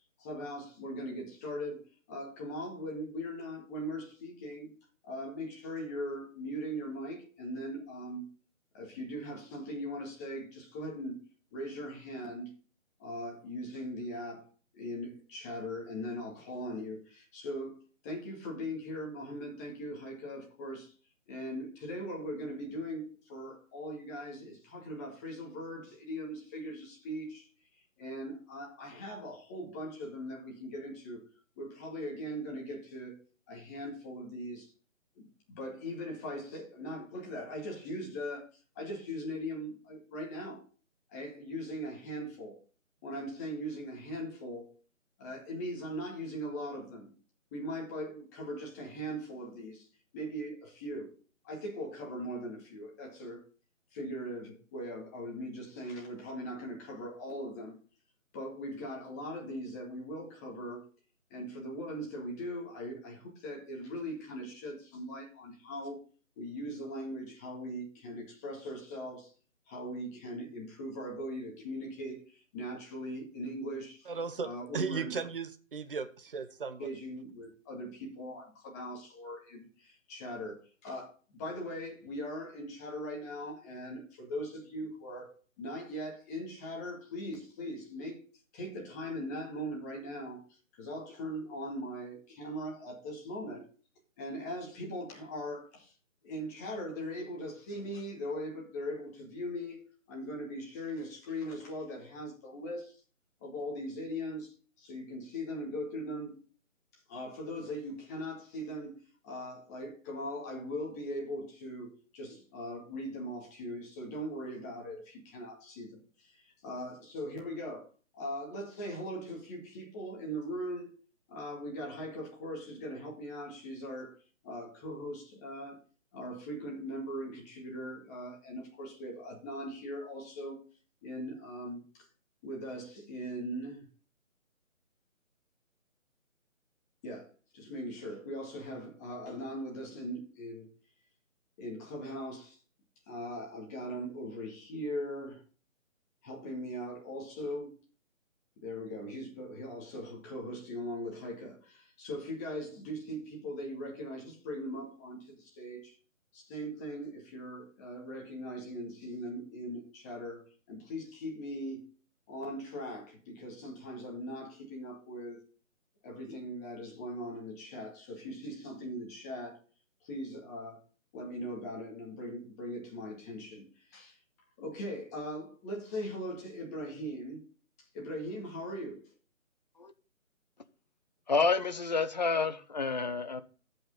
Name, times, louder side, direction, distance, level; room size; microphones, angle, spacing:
voice 1, 0.2-4.7 5.0-8.3 8.7-11.2 11.5-12.5 13.0-14.4 14.7-17.8 18.0-20.9 21.3-27.4 28.0-31.2 31.6-33.1 33.5-34.7 35.2-38.5 38.8-40.6 41.1-42.6 43.0-44.7 45.2-47.1 47.5-49.9 50.1-51.1 51.4-53.4 53.9-57.8 58.3-60.8 61.3-66.0 66.4-69.3 69.7-72.2 72.5-74.1 74.4-75.1 76.8-85.3 85.6-88.2 88.5-90.4 90.8-93.6 94.2-95.9 96.2-99.8 100.1-102.9 103.4-104.5 104.8-106.4 107.1-109.0 109.2-116.0 116.6-117.9 118.1-120.9 121.3-124.1 124.4-125.8 126.1-130.6 131.0-131.8 132.4-133.8 137.0-137.3 137.5-140.7 141.6-142.6 143.1-145.4 146.2-147.7 148.6-155.9 156.3-161.8 162.3-165.4 166.0-169.6 170.0-170.8 171.1-173.7 173.9-174.1 174.6-177.4 177.9-179.0, equal, 10° left, 1.9 m, -40 dB
voice 2, 74.1-76.9, right 5 dB, 40° right, 1.1 m, -36 dB
voice 3, 181.3-183.4, left 4 dB, 35° left, 0.7 m, -29 dB
14.0 x 5.7 x 3.8 m
figure-of-eight pair, 155°, 40 cm